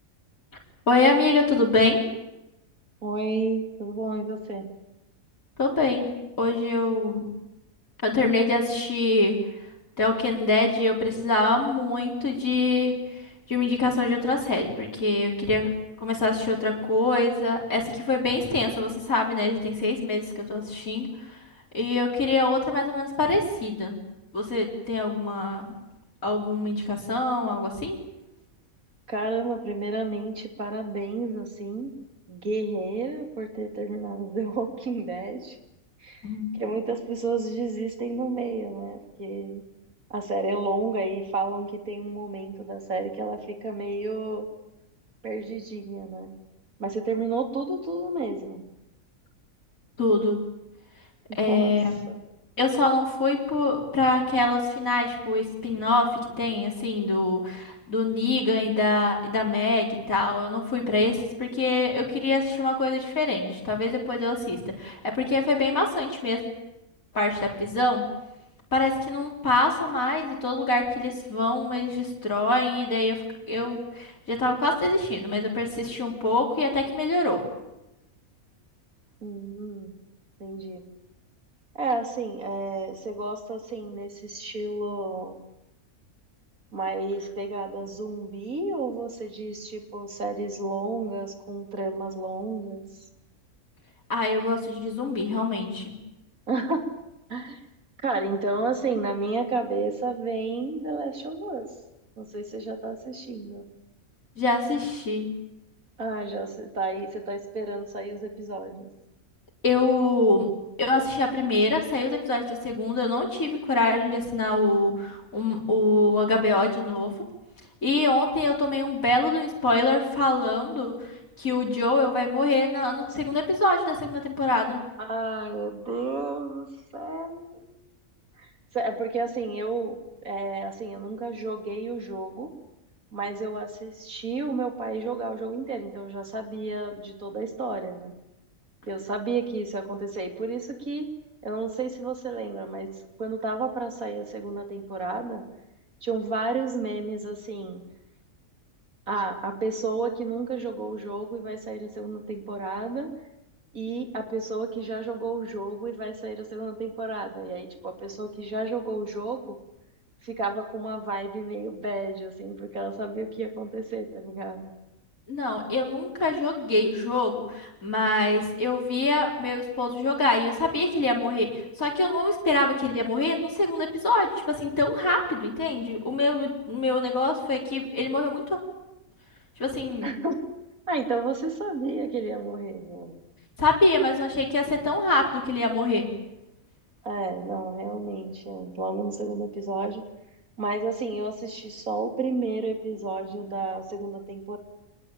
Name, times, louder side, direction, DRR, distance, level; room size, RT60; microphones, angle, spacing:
voice 1, 0.9-2.0 5.6-6.1 6.4-7.3 8.0-9.4 10.0-13.0 13.5-15.7 16.0-21.1 21.7-24.0 24.3-25.7 26.2-28.0 36.2-36.5 50.0-50.4 51.3-51.8 52.6-66.4 67.1-68.0 68.7-77.4 94.1-95.9 104.4-105.3 109.6-110.5 110.8-117.1 117.8-121.1 121.4-124.8 165.3-178.6 179.6-180.1 183.6-186.1, left 2 dB, 75° left, -1 dB, 4.5 m, -25 dB
voice 2, 3.0-4.7 29.1-31.9 32.3-35.6 36.0-36.3 36.5-39.6 40.1-44.5 45.2-46.3 46.8-48.6 51.3-51.7 52.1-52.2 79.2-79.9 80.4-80.8 81.8-85.4 86.7-92.8 96.5-96.9 97.3-97.6 98.0-101.7 102.2-103.7 106.0-108.9 125.0-126.7 126.9-127.7 128.4-130.0 130.2-132.5 133.1-138.1 138.9-141.1 141.4-142.9 143.2-145.4 146.0-147.8 149.1-153.1 153.7-159.6 160.2-164.7 180.0-180.4 180.9-183.2 187.0-190.0 190.6-194.6, right 3 dB, 75° right, 4 dB, 3.8 m, -31 dB
27.5 x 20.5 x 8.9 m, 0.91 s
omnidirectional pair, 1.5 m